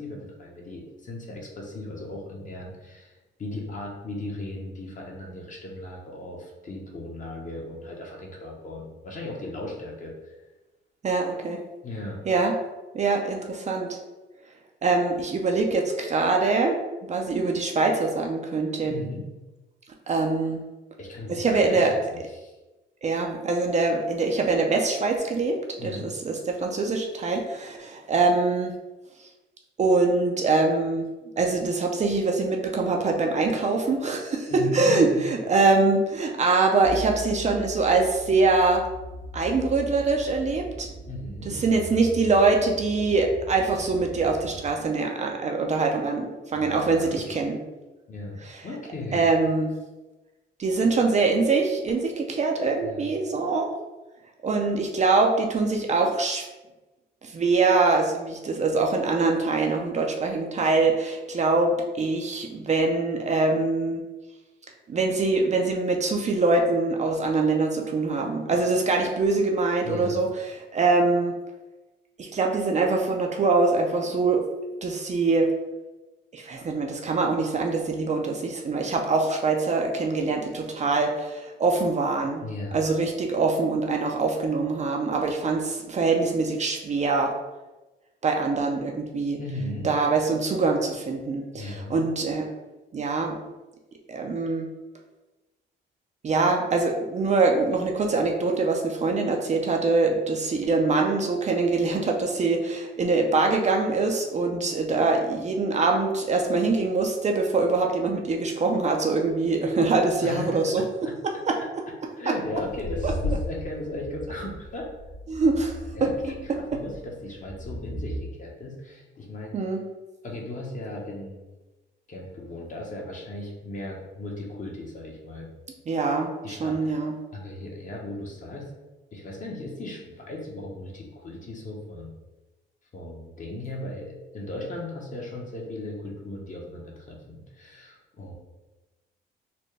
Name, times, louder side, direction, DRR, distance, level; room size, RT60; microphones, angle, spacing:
voice 1, 0.0-10.3 11.8-12.2 18.8-19.3 21.0-22.0 22.3-22.5 25.8-26.1 34.5-35.2 41.1-41.5 46.5-47.5 48.1-49.3 52.8-53.1 69.8-70.2 82.4-82.8 89.4-89.9 91.5-92.0 110.2-111.1 112.2-114.9 115.9-119.6 120.2-121.5 122.1-125.5 126.4-127.0 127.3-128.7 129.1-132.1 132.9-138.4, left 1 dB, 40° left, -1 dB, 0.9 m, -37 dB
voice 2, 11.0-11.6 12.3-12.5 12.9-14.0 14.8-16.7 17.1-18.9 20.1-20.6 21.3-21.9 23.0-28.7 29.8-31.1 31.4-38.8 39.3-40.9 41.4-47.6 48.4-48.6 49.1-49.7 50.6-53.7 54.4-56.5 57.2-64.0 64.9-70.3 70.7-71.3 72.2-74.4 74.8-75.5 76.3-82.4 82.7-87.3 88.2-89.4 89.8-92.5 92.9-93.4 94.1-94.7 96.2-110.8 111.2-111.6 112.3-112.4 113.0-113.1 115.3-116.1 119.5-119.8 125.9-127.2, right 3 dB, 35° right, 2 dB, 0.5 m, -24 dB
sound 1, 36.8-44.7, right 2 dB, 65° left, 1.4 m, -40 dB
sound 2, 112.6-118.2, left 1 dB, 80° left, 1.1 m, -35 dB
4.1 x 2.2 x 3.3 m, 1.1 s
cardioid pair, 90°, 20 cm